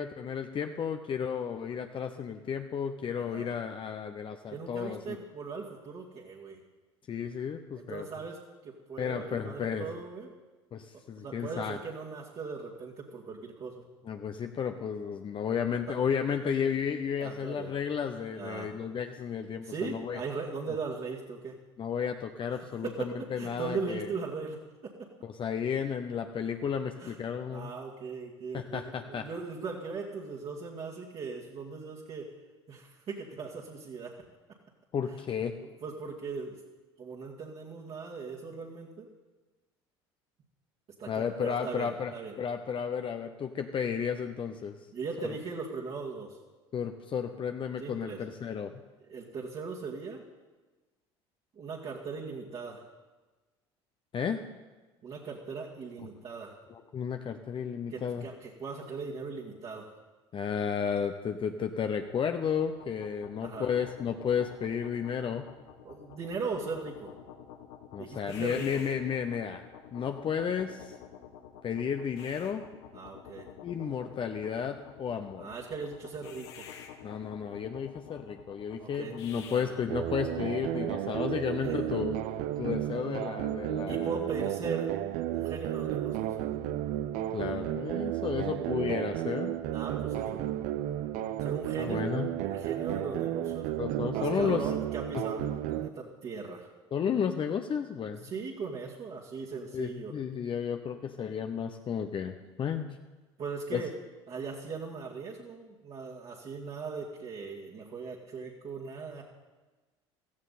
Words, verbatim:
tener el tiempo, quiero ir atrás en el tiempo, quiero ir a, a adelazar todo. ¿Nunca viste así. Volver al futuro qué, güey? Sí, sí, pues pero... sabes que puede pero, pero, pero, todo, güey. Pues, o sea, quién puede sabe. Ser que no nazca de repente por cualquier cosa. Ah, pues sí, pero pues obviamente, obviamente yo, yo, yo voy a hacer las reglas de, ah. de los viajes en el tiempo. ¿Sí? O sea, no voy a, ¿dónde las leíste o qué? No voy a tocar absolutamente nada. ¿Dónde leíste las reglas? Pues ahí en, en la película me explicaron. Ah, ok, ok. Yo, para que ve tus deseos se me hace que son deseos que, que te vas a suicidar. ¿Por qué? Pues porque como no entendemos nada de eso realmente. Está a ver, pero, pero, bien, pero, pero, pero a ver, a ver, ¿tú qué pedirías entonces? Yo ya te dije los primeros dos. Sor, sorpréndeme sí, con el tercero. El tercero sería una cartera ilimitada. ¿Eh? Una cartera ilimitada. Una cartera ilimitada. Que, que, que pueda sacarle dinero ilimitado. Uh, te, te, te, te recuerdo que no puedes, no puedes pedir dinero. ¿Dinero o ser rico? O sea, mira, mira, mira, mira. No puedes pedir dinero, ah, okay. inmortalidad o amor. Ah, es que habías dicho ser rico. No, no, no, yo no dije ser rico. Yo dije okay. no puedes pedir, no puedes pedir dinero. O sea, básicamente tu, tu deseo de la, de la... ¿Y puedo pedir ser mujer y los demás? Claro, eso, eso pudiera ser. Ah, pues sí. Ser un genio. Bueno. Un genio de los negocios. Solo los... que ha pisado el planeta Tierra. ¿Solo los negocios? Bueno. Sí, con eso, así sencillo. Sí, sí, yo, yo creo que sería más como que, bueno. Pues es que pues, allá sí ya no me arriesgo, nada, así nada de que me juegue a chueco, nada.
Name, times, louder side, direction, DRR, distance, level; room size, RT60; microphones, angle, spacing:
voice 1, 0.0-5.2 7.1-8.1 9.0-9.9 10.7-11.8 14.0-20.2 21.8-24.1 25.2-27.7 28.5-29.3 34.9-35.5 41.1-42.1 42.4-44.8 45.2-45.3 46.7-48.8 54.1-54.4 56.7-58.3 60.3-65.5 67.9-69.6 69.9-70.9 71.6-72.6 73.6-75.5 77.0-82.2 82.6-84.2 87.3-89.6 91.8-92.3 93.8-94.7 96.9-98.3 99.7-103.0 103.7-103.8, left 7 dB, 35° left, 6 dB, 0.9 m, -33 dB
voice 2, 3.2-3.5 4.5-6.6 7.7-10.3 10.9-13.9 15.4-15.5 15.9-16.0 16.4-16.5 17.2-17.8 18.3-18.8 19.6-21.5 22.6-24.6 24.8-25.1 27.0-27.2 27.5-32.3 32.7-34.1 35.8-36.6 37.0-39.1 41.0-42.4 44.9-46.4 47.8-48.2 49.1-50.2 51.5-52.8 55.0-56.5 57.9-59.9 63.4-63.7 65.8-67.1 68.0-68.8 72.9-73.5 75.4-76.7 78.8-79.7 81.4-81.9 83.9-84.9 85.3-86.4 89.7-90.4 91.4-92.1 92.5-93.8 94.1-96.7 98.2-100.1 103.4-103.9 104.3-109.2, right 4 dB, 45° right, -5 dB, 2.3 m, -39 dB
sound 1, 61.9-81.1, left 8 dB, 80° left, 1.5 m, -49 dB
sound 2, 79.9-95.9, right 13 dB, 65° right, 0.7 m, -33 dB
16.0 x 14.5 x 4.2 m, 1.3 s
hypercardioid pair, 70°, 14 cm